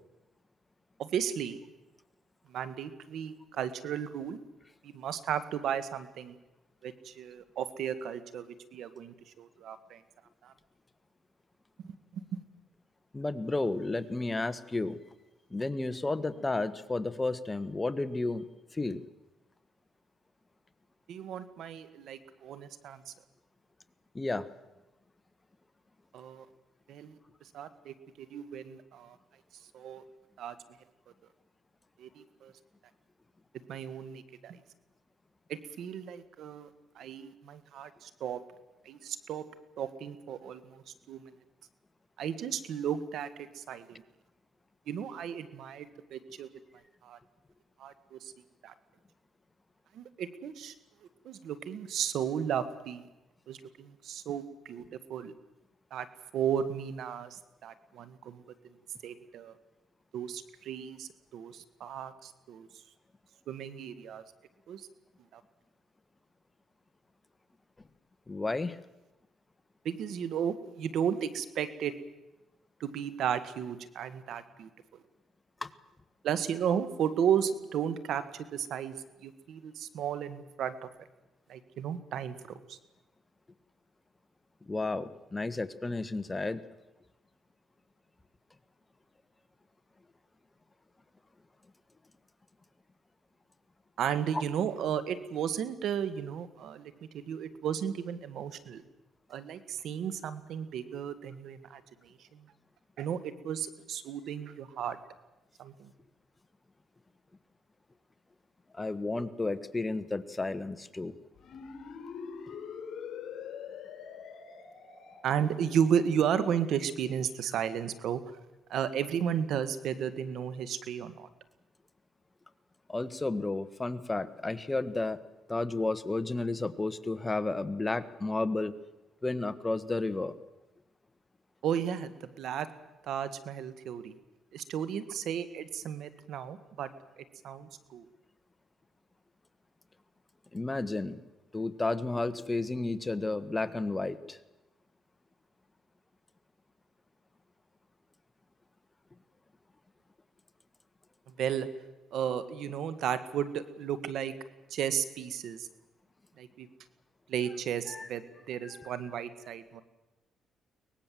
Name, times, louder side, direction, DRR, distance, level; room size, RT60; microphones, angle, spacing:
voice 1, 1.0-1.6 2.5-4.4 4.8-6.4 6.8-10.0 10.4-10.5 12.1-12.4 21.1-23.1 26.1-26.5 26.9-27.2 27.5-29.2 29.7-30.0 30.4-30.5 32.0-32.5 33.7-34.6 35.5-36.7 36.9-38.4 38.8-39.4 39.8-41.3 42.2-44.0 44.9-46.5 47.0-47.2 47.8-48.3 48.6-48.7 49.9-50.7 51.2-53.0 53.5-54.8 55.1-55.3 55.9-56.1 56.3-58.7 59.0-59.5 60.1-62.7 63.5-64.2 64.7-64.9 65.3-65.4 69.8-71.9 72.8-74.7 76.2-78.9 79.2-80.7 81.5-82.8 94.0-98.8 99.3-102.5 103.0-105.0 105.6-105.9 115.2-118.4 118.7-121.3 131.6-132.7 133.1-134.2 134.5-136.9 137.2-138.1 151.4-151.7 152.1-154.3 154.7-155.7 156.4-156.7 157.3-159.8, right 8 dB, 75° right, 13 dB, 1.7 m, -34 dB
voice 2, 13.1-15.0 15.5-18.4 18.7-19.0 24.1-24.5 68.3-68.8 75.6-75.7 84.7-86.6 94.3-94.4 108.7-111.1 122.9-125.2 125.5-128.7 129.2-130.3 140.5-141.2 141.5-144.4 157.9-158.1 158.6-158.8, left 2 dB, 20° left, 13 dB, 1.3 m, -32 dB
sound 1, 111.4-116.1, left 7 dB, 60° left, 4.2 m, -44 dB
23.0 x 20.0 x 7.7 m, 1.0 s
cardioid pair, 90°, 0 cm